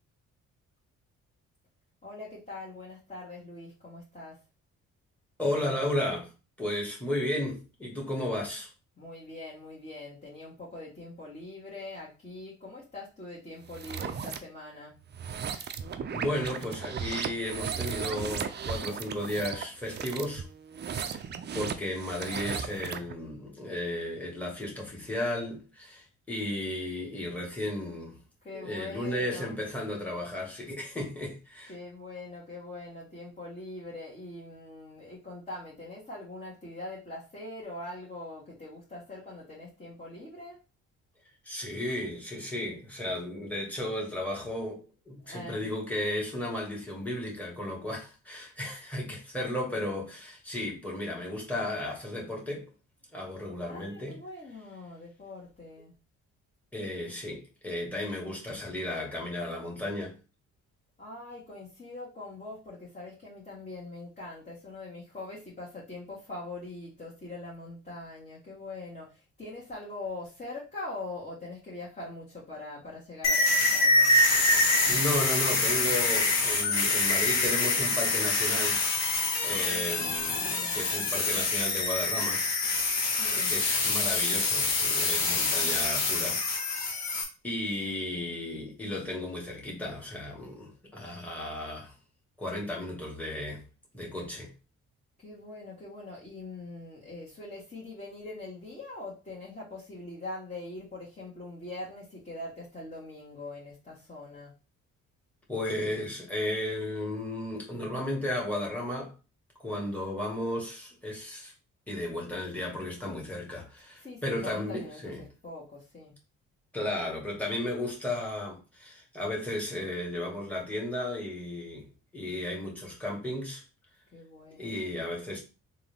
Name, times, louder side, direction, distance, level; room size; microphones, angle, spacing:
voice 1, 2.0-4.4 9.0-14.9 28.4-29.6 31.7-40.6 45.2-45.7 53.7-55.9 61.0-74.2 79.7-80.8 83.1-83.5 88.0-88.4 95.2-104.5 114.0-115.0 115.4-116.1 124.1-124.8, left 2 dB, 25° left, 1.8 m, -43 dB
voice 2, 5.4-6.3 6.6-8.7 15.5-15.6 16.1-20.5 21.0-21.2 21.5-28.2 28.5-31.7 41.5-52.7 53.1-54.2 56.7-60.2 74.9-78.8 79.4-82.4 83.3-86.4 86.7-86.9 87.4-91.9 92.4-93.6 93.9-94.5 105.5-109.1 109.6-111.5 111.9-115.2 116.7-121.9 122.1-123.6 124.6-125.4, left 1 dB, 5° left, 1.8 m, -34 dB
sound 1, 13.7-14.4 15.1-23.1, right 7 dB, 35° right, 0.5 m, -36 dB
sound 2, 73.2-87.2, left 3 dB, 60° left, 1.2 m, -26 dB
3.7 x 2.8 x 3.4 m
cardioid pair, 90°, 30 cm